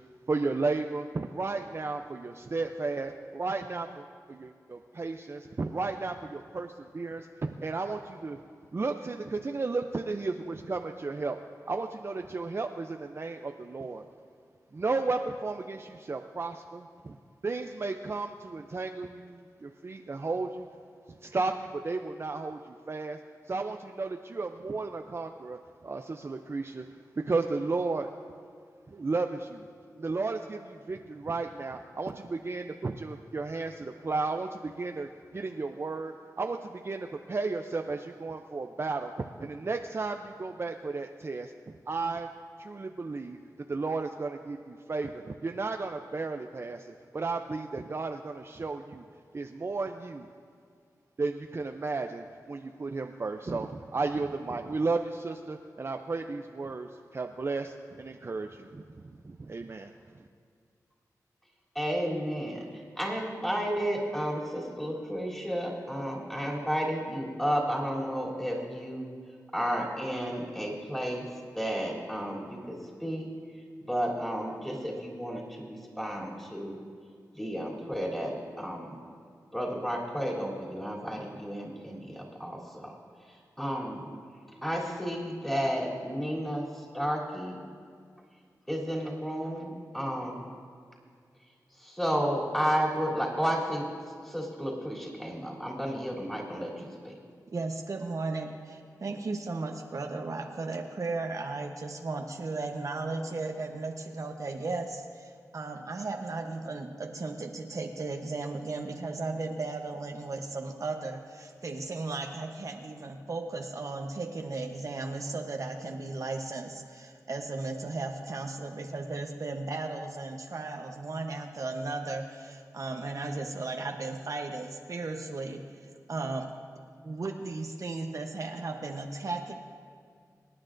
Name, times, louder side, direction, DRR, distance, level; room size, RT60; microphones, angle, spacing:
voice 1, 0.3-8.4 8.7-11.4 11.7-14.1 14.7-17.2 17.4-20.7 21.2-23.2 23.5-25.6 25.8-26.9 27.2-28.1 28.9-29.7 30.0-41.5 41.9-42.3 42.6-43.4 43.7-49.0 49.3-50.3 51.2-59.9, right 3 dB, 40° right, 5 dB, 0.5 m, -34 dB
voice 2, 61.7-69.1 69.5-71.3 71.5-72.7 73.0-73.3 73.9-76.7 77.3-79.0 79.5-83.0 83.2-84.1 84.6-87.6 88.7-90.5 91.7-93.8 94.2-97.1, equal, 5° left, -4 dB, 3.3 m, -32 dB
voice 3, 97.5-126.5 127.0-129.5, right 3 dB, 55° right, 2 dB, 0.9 m, -35 dB
25.5 x 9.9 x 2.6 m, 2.2 s
wide cardioid pair, 70°, 7 cm